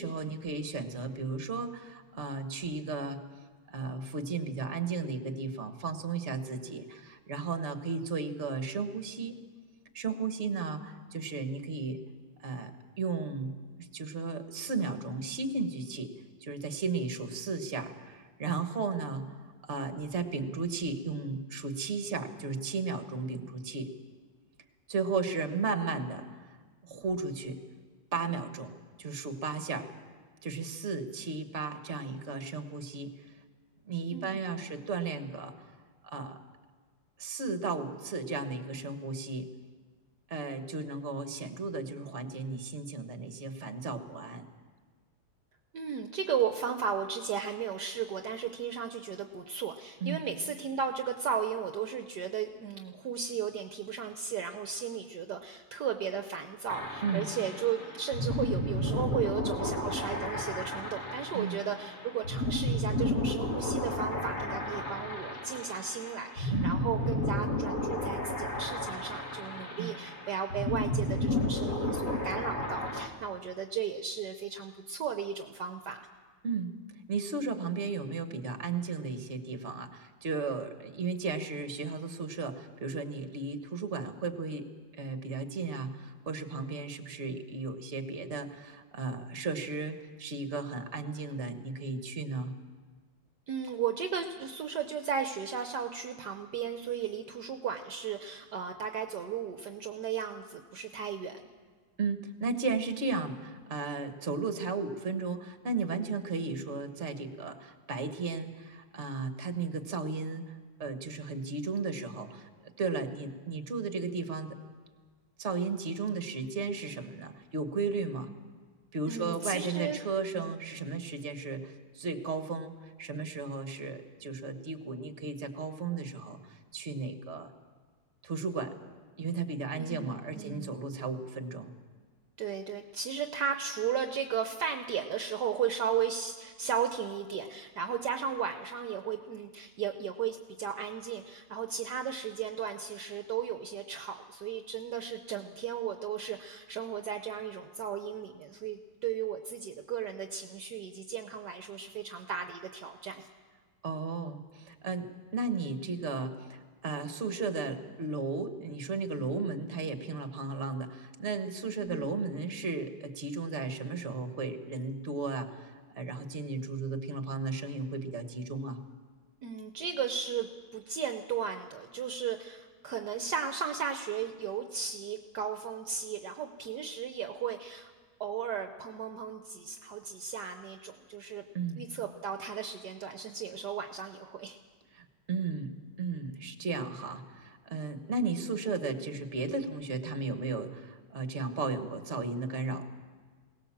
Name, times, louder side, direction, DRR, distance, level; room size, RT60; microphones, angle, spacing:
voice 1, 0.0-3.2 3.7-9.4 9.9-12.0 12.4-16.1 16.4-19.4 19.6-23.9 24.9-26.6 26.8-27.6 28.1-29.9 30.4-33.4 33.8-35.5 36.0-36.4 37.2-39.5 40.3-44.4 50.0-50.2 57.0-57.3 61.3-61.6 66.5-66.8 69.7-69.9 76.4-76.8 77.1-84.7 84.9-92.6 102.0-110.5 110.8-114.6 115.4-118.3 118.9-122.7 123.0-127.5 128.2-128.7 129.2-131.7 153.8-168.8 181.5-181.8 184.9-185.7 186.0-192.8, right 4 dB, 40° right, 8 dB, 1.4 m, -35 dB
voice 2, 34.1-34.5 45.7-76.1 93.5-101.5 119.1-120.0 120.3-120.6 129.8-130.8 132.4-153.3 161.8-162.2 169.4-177.9 178.2-181.5 181.8-184.6, right 8 dB, 65° right, 7 dB, 1.3 m, -35 dB
sound 1, 56.7-73.1, left 1 dB, 45° left, 1.9 m, -33 dB
22.0 x 18.0 x 7.2 m, 1.5 s
omnidirectional pair, 2.1 m